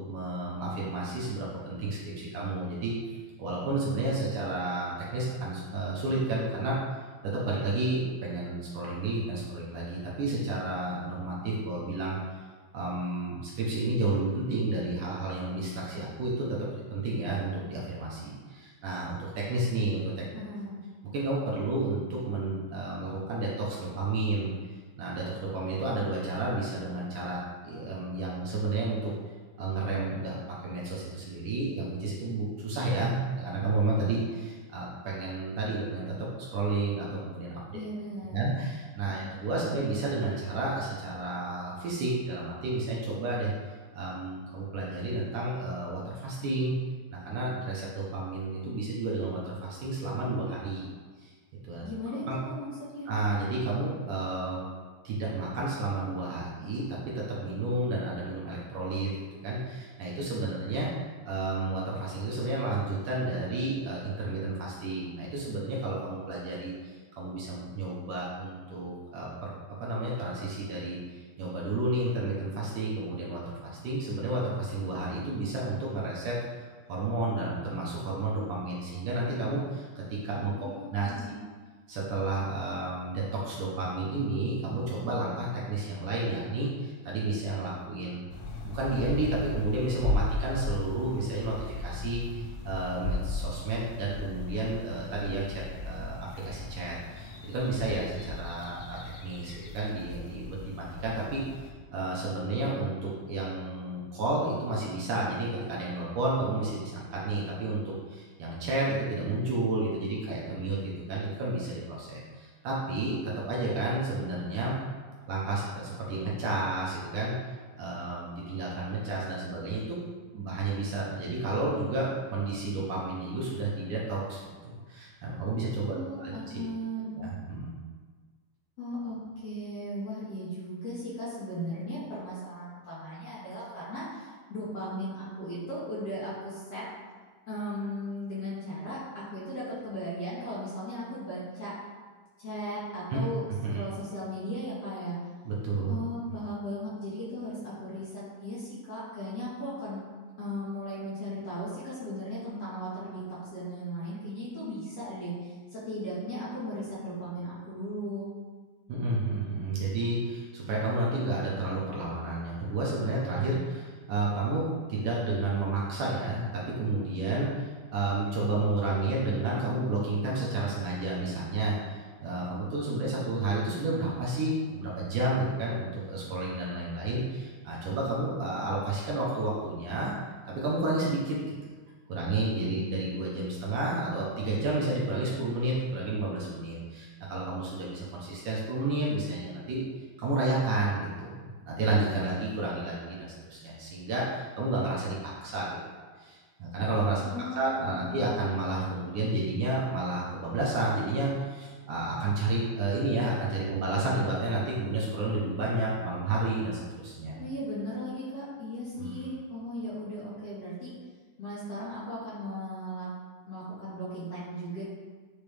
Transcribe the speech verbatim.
mengafirmasi seberapa penting skripsi kamu. Jadi walaupun sebenarnya secara teknis akan su eee, sulit kan karena tetap balik lagi pengen scrolling lagi, pengen scrolling lagi. Tapi secara normatif bahwa bilang, mmm, skripsi ini jauh lebih penting dari hal-hal yang mendistraksi aku itu tetap penting ya untuk diafirmasi. Nah untuk teknis nih, untuk teknis, Mhm. mungkin kamu perlu untuk men eee, melakukan detoks dopamin. Nah detoks dopamin itu ada dua cara, bisa dengan cara, mmm, yang sebenarnya untuk, eee, ngerem nggak pakai medsos itu sendiri, yang which is itu bu susah ya, karena kamu memang tadi, eee, pengen tadi pengen tetap scrolling atau kemudian update Iya benar. kan. Nah yang kedua sebenarnya bisa dengan cara secara fisik, dalam arti misalnya coba deh, mmm, kamu pelajari tentang, eee, water fasting. Nah karena reset dopamin itu bisa juga dengan water fasting selama dua hari, gitu kan. Gimana itu Kak maksudnya? Ah, jadi kamu, eee, tidak makan selama dua hari, tapi tetap minum dan ada minum elektrolit gitu kan. Nah itu sebenarnya, mmm, water fasting itu sebenarnya lanjutan dari, eee, intermittent fasting. Nah itu sebenarnya kalau kamu pelajari, kamu bisa nyoba untuk, eee, per apa namanya, transisi dari nyoba dulu nih intermittent fasting, kemudian water fasting. Sebenarnya water fasting dua hari itu bisa untuk mereset hormon dan termasuk hormon dopamin, sehingga nanti kamu ketika mengkombinasi Oh. setelah, mmm, detoks dopamin ini, kamu coba langkah teknis yang lain, yakni tadi bisa ngelakuin bukan D N D, tapi kemudian bisa mematikan seluruh misalnya notifikasi, eee, sosmed dan kemudian, eee, tadi ya chat, eee, aplikasi chat. Itu kan bisa ya secara, eee, teknis itu kan di di dimatikan, tapi, eee, sebenarnya untuk yang call itu masih bisa. Jadi ketika ada yang telepon kamu masih bisa angkat nih, tapi untuk yang chat itu tidak muncul gitu, jadi kayak ke-mute gitu kan, itu kan bisa diproses. Tapi tetap aja kan sebenarnya langkah sepe seperti ngecas gitu kan, mmm, ditinggalkan ngecas dan sebagainya itu hanya bisa terjadi kalau juga kondisi dopaminnya itu sudah di-detoks gitu. Nah kamu bisa coba Oh, dua hal itu sih. paham. Ya, mhm. Oh, oke. Wah, iya juga sih, Kak, sebenarnya permasalahan utamanya adalah karena dopamin aku itu udah aku set, mmm, dengan cara aku itu dapat kebahagiaan kalau misalnya aku baca chat Mhm atau mhm. scroll sosial media ya, Kak, ya. Betul, Oh, mhm. paham banget. Jadi itu harus aku riset. Iya sih, Kak, kayaknya aku akan, eee, mulai mencari tahu sih, Kak, sebenarnya tentang water detox dan lain-lain. Kayaknya itu bisa deh. Setidaknya aku meriset dopamin aku dulu. Mhm mhm mhm. Jadi supaya kamu nanti nggak ada terlalu perlawanan. Yang kedua sebenarnya terakhir, eee, kamu tidak dengan memaksa ya, tapi kemudian, mmm, coba menguranginya dengan kamu blocking time secara sengaja. Misalnya, eee, kamu tuh sebenarnya satu hari itu sebenarnya berapa sih, berapa jam gitu kan untuk, eee, scrolling dan lain-lain. Nah coba kamu, eee, alokasikan waktu-waktunya, tapi kamu kurangi sedikit gitu. Kurangi jadi dari dua jam setengah atau tiga jam bisa dikurangi sepuluh menit, dikurangi lima belas menit. Nah kalau kamu sudah bisa konsisten sepuluh menit misalnya, nanti kamu rayakan gitu. Nanti lanjutkan lagi, kurangi lagi dan seterusnya. Sehingga kamu nggak ngerasa dipaksa gitu. Nah karena kalau ngerasa dipaksa, eee, nanti akan Oh. malah kemudian jadinya malah kebablasan. Jadinya, eee, akan cari, eee, ini ya, akan cari pembalasan ibaratnya nanti kemudian scroll lebih banyak malam hari dan seterusnya. Oh iya bener lagi, Kak. Iya sih. Mhm. Oh ya udah oke berarti mulai sekarang aku akan melak melakukan blocking time juga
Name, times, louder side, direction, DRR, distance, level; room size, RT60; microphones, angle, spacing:
voice 1, 0.0-7.0 7.2-12.2 12.7-20.2 21.1-24.5 25.0-29.1 29.6-30.4 30.6-37.8 38.3-43.5 43.9-46.8 47.1-50.9 51.2-51.3 51.6-52.4 53.1-54.7 55.0-59.1 59.4-60.9 61.2-69.5 69.8-76.6 76.9-81.1 81.9-88.2 88.6-101.5 101.9-114.8 115.3-117.4 117.8-120.0 120.3-126.3 127.1-127.8 143.1-143.2 143.6-143.8 145.5-145.9 158.9-180.1 180.5-181.4 182.1-189.8 190.2-195.8 196.2-197.2 197.5-207.4 209.0-209.1, right 2 dB, 65° right, -4 dB, 2.4 m, -31 dB
voice 2, 20.3-20.8 37.7-38.4 39.1-39.3 51.8-53.1 80.6-81.4 125.8-127.2 128.8-136.8 137.4-141.7 142.4-143.4 143.7-145.2 145.9-150.0 150.4-153.2 153.5-158.3 197.2-198.2 207.4-210.9 211.4-213.1 213.5-214.8, equal, 50° left, -9 dB, 2.4 m, -37 dB
sound 1, 88.3-101.7, left 2 dB, 85° left, 2.8 m, -36 dB
9.2 x 5.9 x 3.5 m, 1.5 s
omnidirectional pair, 4.4 m